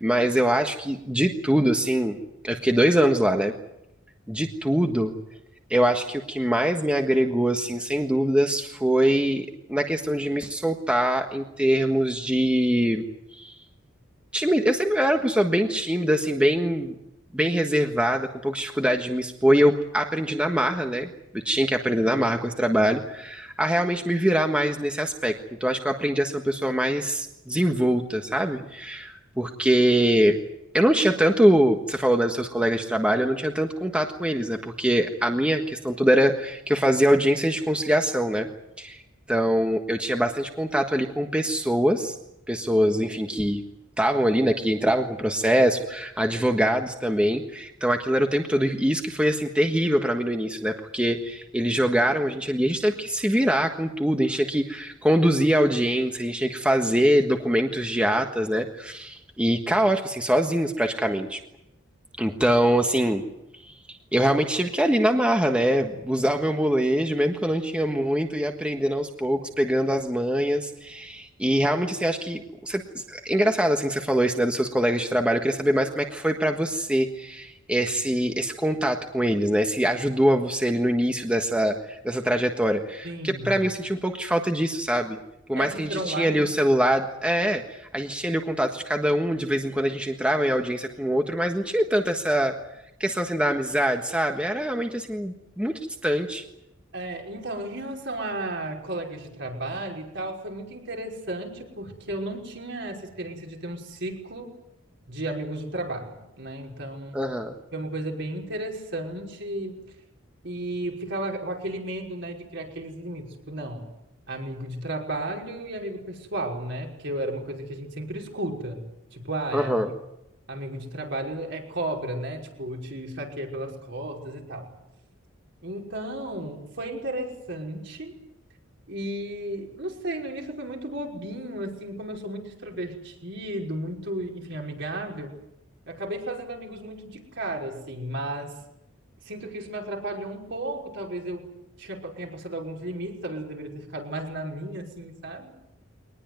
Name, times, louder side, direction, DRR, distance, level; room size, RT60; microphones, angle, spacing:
voice 1, 0.0-2.2 2.4-3.5 4.3-5.1 5.7-13.0 13.4-13.5 14.3-16.9 17.3-25.3 25.6-30.3 30.7-38.5 38.8-39.0 39.3-42.2 42.5-43.6 44.0-61.4 62.2-63.2 64.1-85.2 85.5-92.5 93.0-96.4 107.1-107.5 119.5-119.9, equal, 5° right, 4 dB, 1.4 m, -23 dB
voice 2, 83.0-83.7 85.5-86.5 96.9-104.5 105.1-107.2 107.7-109.8 110.4-113.8 114.3-118.8 119.1-119.8 120.5-124.7 125.6-128.2 128.9-135.3 135.9-138.6 139.3-141.5 141.8-145.5, right 1 dB, 60° right, 0 dB, 5.6 m, -34 dB
23.0 x 19.5 x 9.5 m, 0.85 s
head